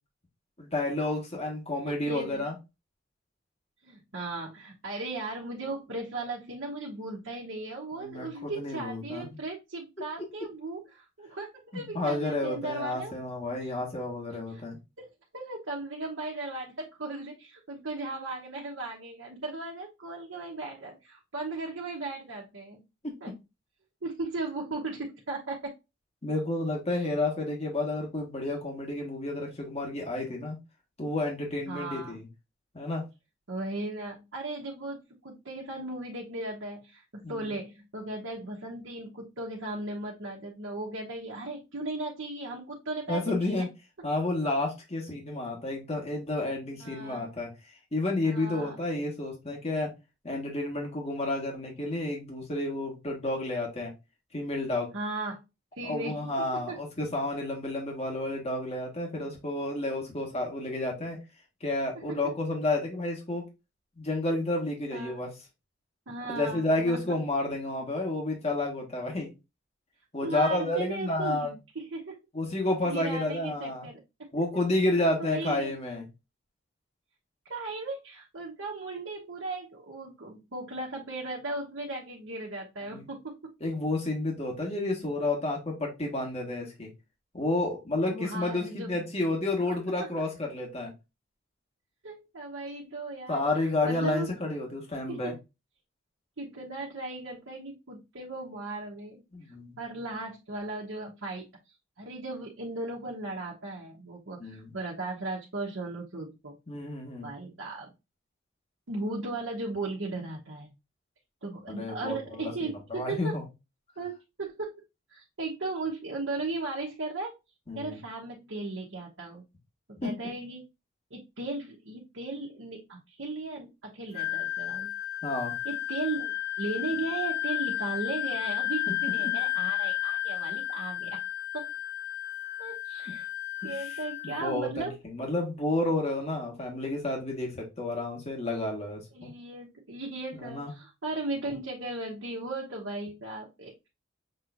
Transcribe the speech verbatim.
Dialogues and comedy फिर वगैरह। हाँ। अरे यार, मुझे वो प्रेस वाला सीन ना मुझे भूलता ही नहीं है। वो मैं खुद उसकी नहीं छाती भूलता। में प्रेस चिपका के वो मंदिर भाग निकल रहे जाते हैं होते हैं यहाँ दरवाजा। से वहाँ, भाई यहाँ से वहाँ भाग रहे होते हैं। कम से कम भाई दरवाजा खोल दे। उसको जहां भागना है भागेगा, दरवाजा खोल के वहीं बैठ जाते, बंद करके वहीं बैठ जाते हैं। जब वो उठता है। मेरे को तो लगता है हेरा फेरी के बाद अगर कोई बढ़िया कॉमेडी की मूवी अगर अक्षय कुमार की आई थी ना, तो वो एंटरटेनमेंट ही थी, हाँ, है ना। वही ना। अरे जब वो कुत्ते के साथ मूवी देखने जाता है शोले, हम्म। तो कहता है बसंती इन कुत्तों के सामने मत नाचना। वो कहता है कि अरे क्यों नहीं नाचेगी, हम कुत्तों ने पैसे ऐसा नहीं दिए है। हैं। हाँ, वो लास्ट के सीन में आता है, एकदम एकदम एंडिंग सीन में हाँ आता है। इवन ये भी तो हाँ होता है, ये सोचते हैं कि एंटरटेनमेंट को गुमराह करने के लिए एक दूसरे वो डॉग ले आते हैं, फीमेल डॉग। हाँ। और वो, हाँ, फीमेल। उसके सामने लंबे लंबे बालों वाले डॉग ले आते हैं, फिर उसको ले उसको साथ वो लेके जाते हैं। क्या वो डॉग को समझा देते हैं कि भाई इसको जंगल की तरफ लेके जाइए हाँ बस। और जैसे जाएगी उसको हाँ। मार देंगे वहां पे, भाई वो भी चालाक होता है भाई। वो जाता था मारते लेकिन नहीं ना, उसको, उसी को फंसा के गिराने रहता है, के हाँ। चक्कर। वो खुद ही गिर जाते हैं खाई वही में। काहे में उसका मुंडी पूरा एक वो खोखला सा पेड़ रहता है, उसमें जाके गिर जाता है वो। एक वो सीन भी तो होता है जब ये सो रहा होता है, आंख में पट्टी बांध देते हैं इसकी। वो मतलब वो किस्मत हाँ उसकी जो। इतनी अच्छी होती है और रोड पूरा क्रॉस कर लेता है। वही तो यार। सारी गाड़ियां लाइन से मतलब खड़ी होती है उस टाइम पे। कितना ट्राई करता है कि कुत्ते को मार दे। हम्म। और लास्ट वाला जो फाइट, अरे जब इन दोनों को लड़ाता है वो वो हम्म। प्रकाश राज को और सोनू सूद को, हम्म। हम्म। भाई साहब, भूत वाला जो बोल के डराता है तो। अरे और बहुत बड़ा सीन होता है भाई वो। एक तो उस उन दोनों की मालिश कर रहा है, कह रहा हम्म। साहब मैं तेल लेके आता हूँ। तो कहता है कि ये तेल ये तेल नि- अखिल या अखिल रहता है उसका नाम। हाँ। ये तेल लेने गया है या तेल निकालने गया है, अभी तक नहीं है। कह रहा आ रहा है, आ गया मालिक आ गया। कहता है क्या बहुत है मतलब। king। मतलब बोर हो रहे हो ना, फैमिली के साथ भी देख सकते हो, आराम से लगा लो इसको, ये ये तो है है। ना। और मिथुन चक्रवर्ती वो तो भाई साहब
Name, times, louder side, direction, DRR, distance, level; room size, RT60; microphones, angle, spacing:
voice 1, 0.6-2.6 8.0-9.3 11.7-14.8 23.0-23.4 26.2-30.6 31.0-32.3 32.7-33.0 37.2-37.5 43.1-43.7 44.0-47.5 47.9-49.9 50.2-53.9 54.3-54.9 55.8-61.2 61.6-63.5 64.0-65.3 66.3-69.3 70.1-71.5 72.3-73.9 74.3-76.1 82.8-83.1 83.6-86.9 87.3-90.9 93.3-95.3 99.3-99.8 104.4-104.7 106.7-107.3 111.7-113.4 117.7-118.0 120.0-120.1 125.2-125.5 128.9-129.0 129.2-129.3 133.6-134.0 134.2-139.3 140.3-140.7, left 2 dB, 35° left, -1 dB, 1.6 m, -31 dB
voice 2, 1.9-2.5 3.8-13.2 13.6-13.7 14.5-14.6 15.0-22.8 23.2-23.3 24.0-25.7 31.7-32.2 33.5-43.7 46.8-47.4 48.2-48.7 54.9-55.4 55.8-56.8 62.1-62.3 64.9-65.3 66.1-67.0 70.2-72.2 72.8-74.3 75.3-75.7 77.4-83.5 88.0-89.0 89.6-89.8 92.0-94.3 95.1-95.3 96.4-99.2 99.8-106.6 107.2-107.9 108.9-110.7 111.4-113.3 114.0-114.8 115.1-117.3 117.7-119.4 119.9-120.6 121.1-124.9 125.6-131.2 131.5-131.7 132.6-133.3 133.6-134.9 139.1-143.9, right 2 dB, 75° right, -3 dB, 1.1 m, -37 dB
Wind instrument woodwind instrument, 124.1-134.5, left 13 dB, 55° left, 0.6 m, -32 dB
6.6 x 3.1 x 2.5 m, 0.25 s
head